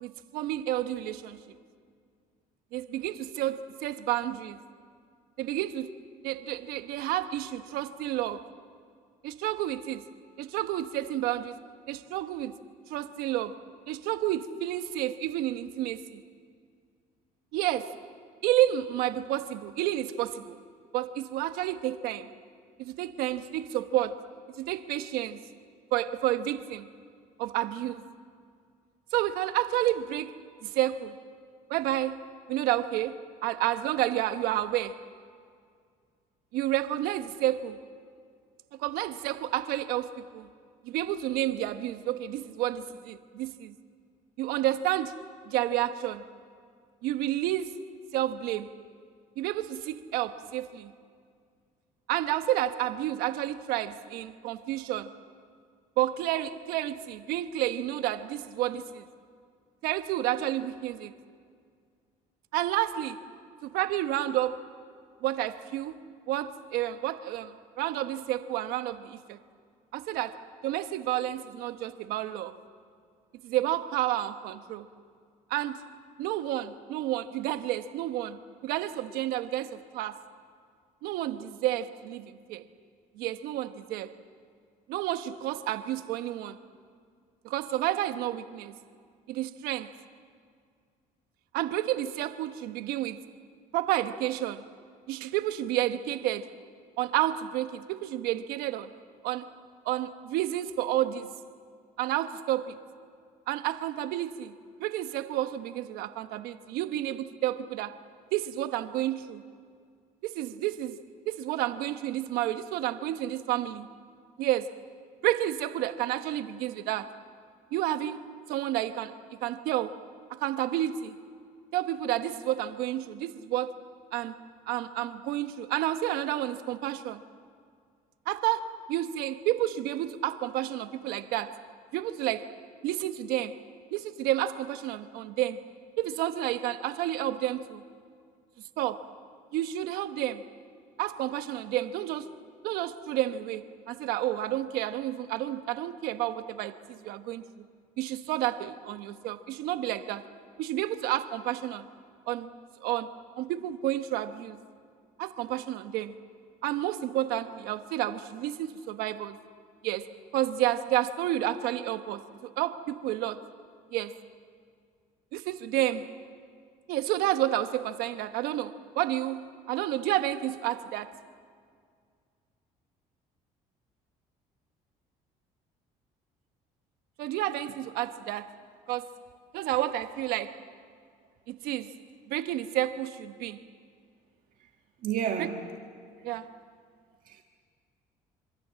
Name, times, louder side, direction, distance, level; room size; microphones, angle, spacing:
voice 1, 0.0-1.6 2.7-4.6 5.4-6.0 6.2-8.5 9.2-10.1 10.4-11.6 11.9-12.6 12.9-16.2 17.5-18.0 18.4-20.6 20.9-22.3 22.8-25.4 25.9-26.9 27.4-28.1 29.1-31.2 31.7-32.2 32.5-35.0 36.5-37.8 38.8-40.5 40.8-43.7 44.4-46.3 47.0-47.8 48.1-48.7 49.4-50.9 52.1-55.1 56.0-59.0 59.8-61.1 62.5-63.2 63.6-64.7 65.2-66.0 66.3-69.4 69.9-72.6 73.4-74.9 75.5-75.9 76.2-80.2 81.0-82.7 83.1-84.1 84.9-86.6 87.4-88.8 89.3-90.0 91.5-93.2 93.7-94.7 95.1-96.6 97.0-98.9 99.2-99.5 99.8-101.4 102.0-102.8 103.5-104.5 104.8-108.0 108.3-109.4 110.2-113.9 114.4-114.7 115.2-117.2 117.7-121.2 121.7-127.2 128.3-131.6 131.9-132.6 132.8-133.6 133.9-135.6 136.0-137.8 138.8-139.1 139.5-140.5 141.0-142.3 142.6-147.7 148.0-150.2 150.6-151.9 152.3-152.5 152.8-154.6 155.2-156.2 156.6-159.4 159.8-163.5 163.9-164.2 165.3-166.2 166.9-171.1 177.2-178.5 178.9-179.2 179.5-180.6 181.5-182.0 182.3-183.6 185.4-185.5 186.2-186.5, right 13 dB, 85° right, 1.1 m, -30 dB
voice 2, 185.0-185.6 187.2-187.4, right 9 dB, 65° right, 1.6 m, -30 dB
26.0 x 26.0 x 7.6 m
cardioid pair, 100°, 15 cm